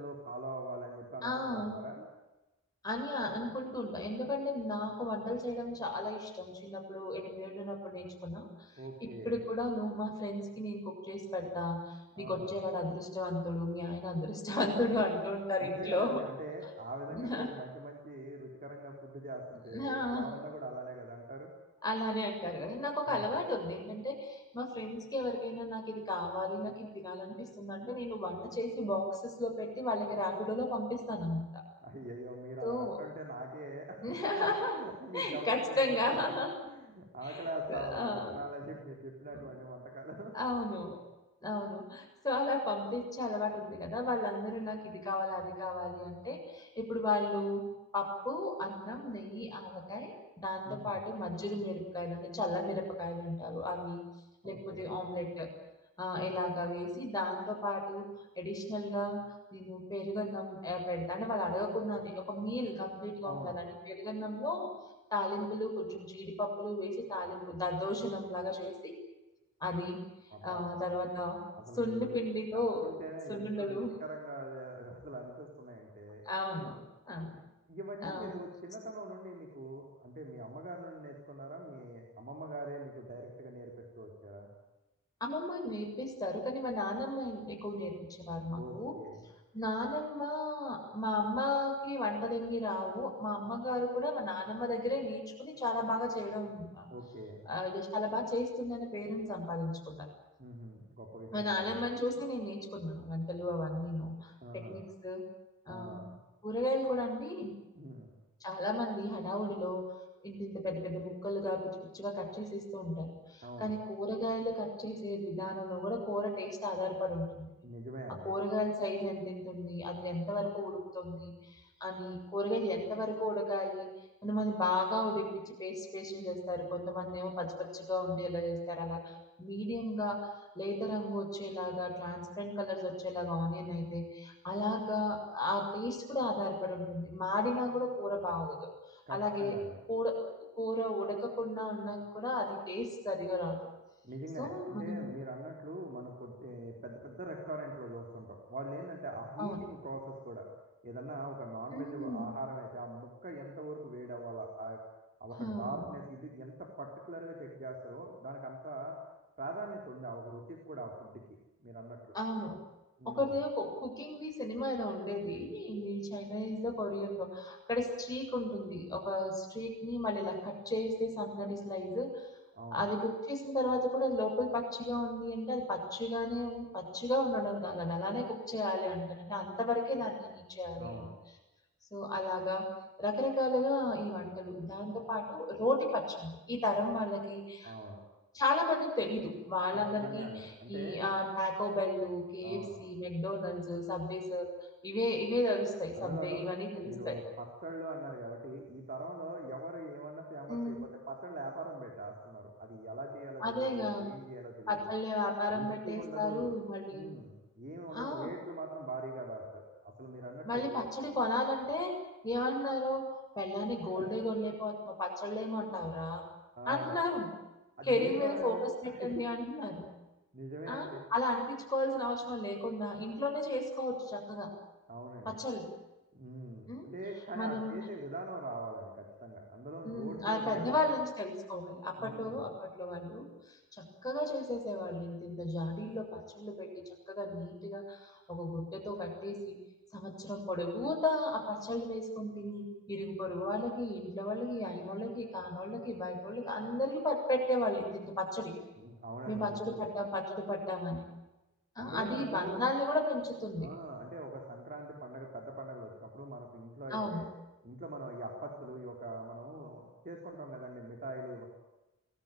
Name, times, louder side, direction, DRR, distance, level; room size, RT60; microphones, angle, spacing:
voice 1, 0.0-2.1 8.8-9.4 12.2-12.5 14.6-14.7 15.0-21.5 23.1-23.3 31.8-36.2 36.6-40.3 50.7-51.0 54.4-54.9 63.2-63.5 70.3-70.6 71.5-72.2 72.5-76.2 77.7-84.5 88.6-89.2 96.9-97.4 100.4-101.9 104.4-104.9 105.7-106.2 107.7-108.2 113.4-113.7 117.6-118.3 139.1-139.8 144.0-150.5 150.8-154.8 155.2-159.0 159.4-161.2 161.6-162.2 163.0-163.4 172.5-172.8 180.8-181.1 187.6-188.0 189.7-191.0 192.4-192.7 196.0-196.4 196.8-204.9 205.5-206.5 206.9-210.8 213.9-214.3 216.6-217.0 217.8-218.6 219.0-219.2 220.3-221.0 224.9-225.4 226.1-231.0 232.0-232.5 248.8-249.9 251.8-252.6 253.6-257.3 257.6-261.5, right 1 dB, 40° right, 2 dB, 4.2 m, -43 dB
voice 2, 1.2-1.8 2.8-8.5 9.0-16.2 17.1-17.5 19.7-20.3 21.8-31.6 32.6-33.0 34.0-34.8 35.1-36.5 37.3-37.4 37.7-38.3 39.3-39.4 40.3-41.0 41.4-47.6 47.9-54.0 54.4-55.5 56.0-58.1 58.4-59.2 59.5-64.7 65.1-68.9 69.6-70.0 70.4-71.4 71.8-72.9 73.3-73.9 76.3-76.8 77.1-77.4 78.0-78.3 85.2-88.9 89.5-96.9 97.5-100.1 101.3-105.2 105.7-106.0 106.4-107.5 108.4-109.8 110.2-117.5 118.2-121.3 121.8-123.9 124.2-125.3 125.6-129.1 129.4-130.2 130.5-138.7 139.1-139.5 139.9-140.2 140.6-143.6 144.4-145.0 149.4-149.6 151.7-152.3 155.4-155.8 162.1-162.6 163.1-172.1 172.7-181.1 181.9-182.7 183.0-187.7 188.3-194.5 194.8-197.2 200.5-200.9 203.4-204.1 204.7-207.1 207.9-208.3 210.4-212.0 212.2-213.0 213.4-216.2 216.7-217.3 217.9-219.9 220.7-224.5 225.2-225.7 226.7-226.9 227.3-227.8 229.8-233.3 233.8-236.7 237.1-239.5 239.9-248.5 249.3-251.0 251.8-253.7 256.9-257.2, left 1 dB, 20° left, 1 dB, 7.5 m, -34 dB
28.0 x 21.0 x 9.3 m, 1.0 s
head